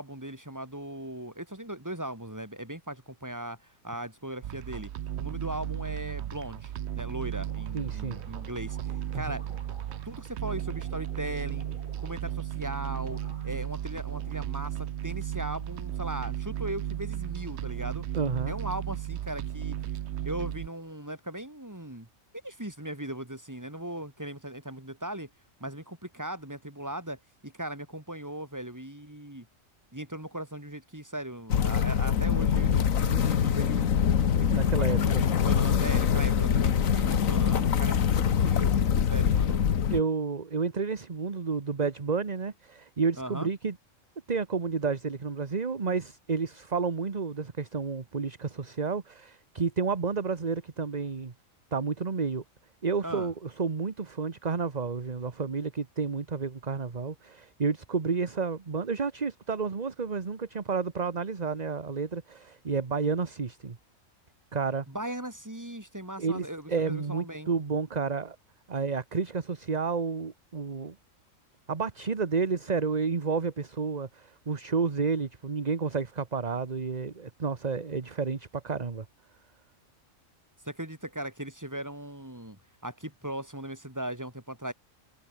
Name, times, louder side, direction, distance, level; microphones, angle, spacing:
voice 1, 0.0-4.9 5.2-8.8 9.1-9.4 10.1-11.7 12.0-18.0 18.5-19.8 20.2-22.1 22.4-25.3 25.6-29.5 29.9-33.9 34.4-39.6 43.2-43.5 53.0-53.3 64.9-67.5 80.6-84.7, right 1 dB, 15° right, 3.6 m, -38 dB
sound 1, 4.4-20.7, right 11 dB, 60° right, 0.9 m, -35 dB
sound 2, 7.4-12.7 13.0-13.8 14.1-15.0, left 1 dB, 35° left, 6.4 m, -55 dB
voice 2, 7.7-8.2 9.1-9.4 18.1-18.5 34.5-35.2 36.5-36.6 39.9-43.7 44.3-51.3 51.7-52.4 52.8-63.8 64.5-64.8 66.2-68.4 68.7-71.0 71.7-79.1, right 5 dB, 35° right, 1.2 m, -31 dB
sound 3, 31.5-40.0, left 8 dB, 80° left, 1.6 m, -24 dB
omnidirectional pair, 1.4 m